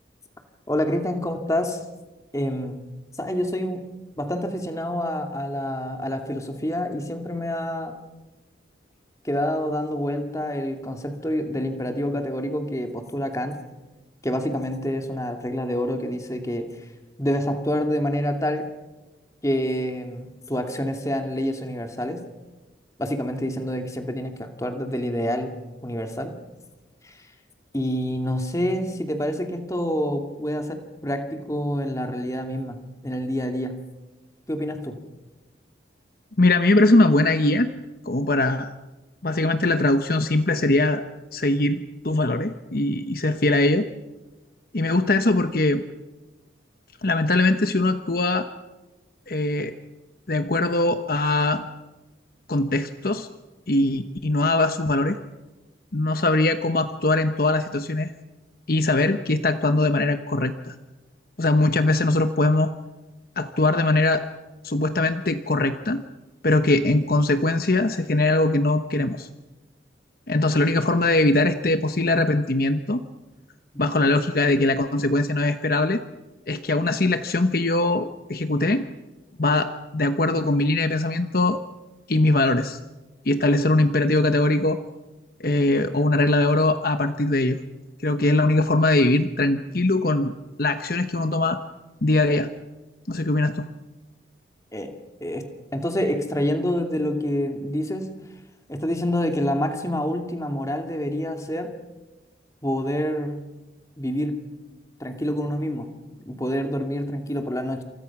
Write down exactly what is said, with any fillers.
Hola Cristian, ¿cómo estás? Em, sabes, yo soy un- bastante aficionado a, a la, a la filosofía y siempre me ha quedado dando vuelta el concepto del imperativo categórico que postula Kant, que básicamente es una regla de oro que dice que debes actuar de manera tal que tus acciones sean leyes universales, básicamente diciendo de que siempre tienes que actuar desde el ideal universal. Y no sé si te parece que esto pueda ser práctico en la realidad misma, en el día a día. ¿Qué opinas tú? Mira, a mí me parece una buena guía, como para, básicamente la traducción simple sería seguir tus valores y, y ser fiel a ellos. Y me gusta eso porque lamentablemente si uno actúa eh, de acuerdo a contextos y, y no a sus valores, no sabría cómo actuar en todas las situaciones y saber que está actuando de manera correcta. O sea, muchas veces nosotros podemos actuar de manera supuestamente correcta, pero que en consecuencia se genera algo que no queremos. Entonces, la única forma de evitar este posible arrepentimiento, bajo la lógica de que la consecuencia no es esperable, es que aún así la acción que yo ejecuté va de acuerdo con mi línea de pensamiento y mis valores, y establecer un imperativo categórico eh, o una regla de oro a partir de ello. Creo que es la única forma de vivir tranquilo con las acciones que uno toma día a día. No sé qué opinas tú. Eh, eh, entonces, extrayendo desde lo que dices, estás diciendo de que la máxima última moral debería ser poder vivir tranquilo con uno mismo, poder dormir tranquilo por la noche.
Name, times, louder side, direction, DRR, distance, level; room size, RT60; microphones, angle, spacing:
voice 1, 0.7-1.8 2.3-2.8 3.2-3.9 4.2-8.0 9.2-13.6 14.2-16.7 17.2-18.7 19.4-22.2 23.0-25.5 25.8-26.4 27.0-27.2 27.7-33.8 34.5-35.0 73.7-73.8 94.7-94.9 95.2-98.2 98.7-101.7 102.6-103.5 104.0-104.4 105.0-105.9 106.3-107.8, equal, 15° left, 5 dB, 2.4 m, -27 dB
voice 2, 36.4-37.7 38.1-38.7 39.2-41.0 41.3-43.9 44.7-45.8 47.0-48.5 49.3-49.7 50.3-51.7 52.5-53.3 53.7-55.2 55.9-58.1 58.7-60.7 61.4-62.7 63.4-64.2 64.6-66.0 66.4-69.3 70.3-73.0 73.8-76.0 76.5-78.8 79.4-81.6 82.1-82.8 83.2-84.8 85.4-87.6 88.0-90.3 90.6-91.6 92.0-92.5 93.1-93.7, left 2 dB, 50° left, 9 dB, 1.0 m, -21 dB
29.0 x 27.5 x 6.0 m, 1.1 s
head